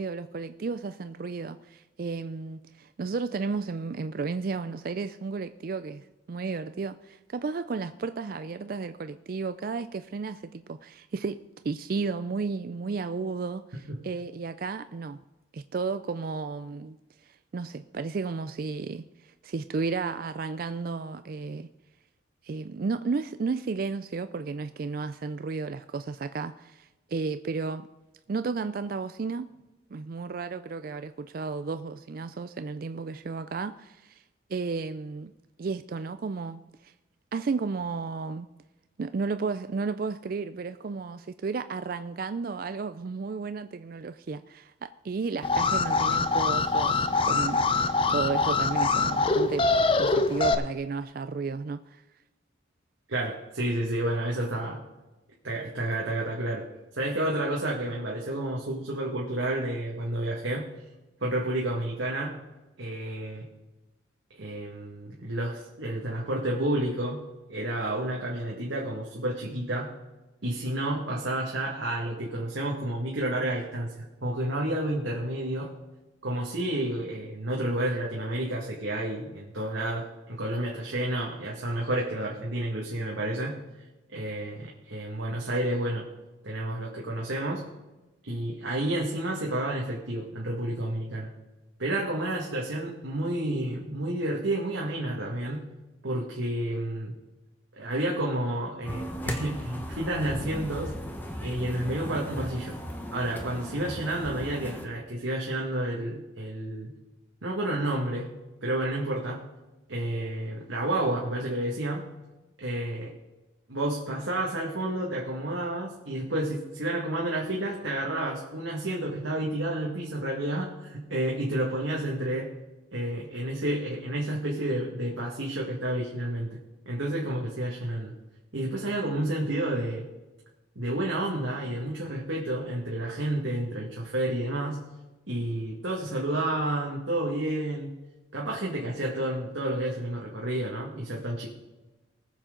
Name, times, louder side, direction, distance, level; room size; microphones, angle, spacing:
voice 1, 0.0-15.2 15.5-17.0 17.2-21.7 22.4-27.9 28.3-29.5 29.9-34.2 34.5-35.3 35.6-36.9 37.3-38.5 39.0-49.7 49.9-52.0, right 4 dB, 50° right, 0.4 m, -33 dB
Alarm, 45.4-50.5, left 3 dB, 30° left, 0.6 m, -24 dB
voice 2, 53.1-54.8 55.4-56.7 56.9-60.7 61.2-62.4 62.8-63.5 64.4-67.2 67.5-69.9 70.4-75.7 76.2-83.6 84.1-86.0 86.4-87.6 88.3-91.3 91.8-95.7 96.0-97.2 97.7-100.9 101.4-102.8 103.1-106.9 107.4-108.3 108.6-109.4 109.9-112.0 112.6-113.1 113.7-122.5 122.9-126.6 126.9-128.1 128.5-130.1 130.8-134.8 135.3-137.9 138.3-141.5, right 1 dB, 90° right, 1.9 m, -30 dB
sound 1, 98.8-104.9, equal, 10° left, 1.2 m, -37 dB
20.0 x 7.4 x 3.8 m
head